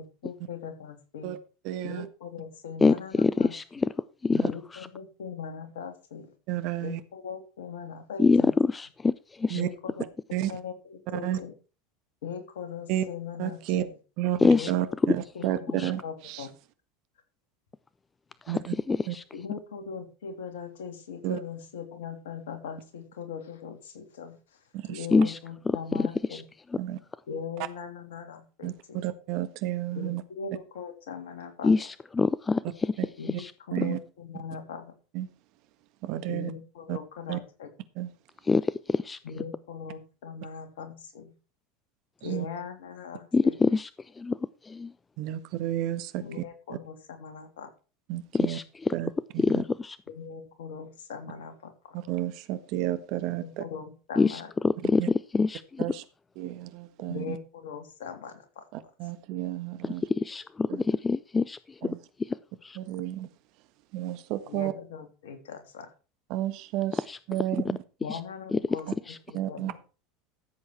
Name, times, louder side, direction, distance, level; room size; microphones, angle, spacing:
voice 1, 0.0-1.4 1.8-3.5 4.5-6.3 6.8-8.6 9.5-11.5 12.2-13.9 14.5-14.7 15.1-16.5 19.3-26.5 27.3-29.0 29.9-31.7 33.2-34.9 36.3-37.7 39.2-41.3 42.2-43.6 46.2-47.7 50.1-52.0 53.4-54.5 57.1-58.6 64.4-65.9 68.0-69.8, left 6 dB, 75° left, 3.1 m, -40 dB
voice 2, 1.6-2.0 4.3-4.5 6.5-7.0 9.5-9.7 10.3-10.5 11.1-11.4 12.9-13.0 13.4-13.8 14.2-14.4 14.7-16.5 18.5-18.8 19.1-19.2 21.2-21.4 24.7-25.0 26.8-27.0 28.6-30.2 33.0-33.1 33.7-34.0 35.1-35.3 36.0-36.5 36.9-37.0 37.3-37.4 38.0-38.1 42.2-42.4 45.2-46.2 48.1-48.6 48.9-49.6 51.9-53.6 55.0-55.1 55.8-56.0 56.4-57.4 58.7-60.0 60.7-60.8 61.8-62.0 62.7-63.3 63.9-64.7 66.3-67.0 67.3-67.8 69.3-69.7, right 13 dB, 55° right, 1.6 m, -31 dB
voice 3, 2.8-3.9 4.2-4.5 8.2-9.6 14.4-14.7 15.0-15.1 15.8-15.9 18.5-18.6 18.9-19.2 25.1-25.4 25.9-26.4 31.6-32.9 33.4-33.5 38.4-39.2 43.3-43.9 44.2-44.4 44.6-44.9 48.3-48.9 49.4-50.0 54.2-55.9 59.8-61.9 62.2-62.4 62.6-62.8 67.1-67.2 68.1-68.2 68.5-68.6 69.1-69.2, left 4 dB, 20° left, 0.5 m, -25 dB
14.5 x 7.9 x 4.6 m
hypercardioid pair, 80°, 0 cm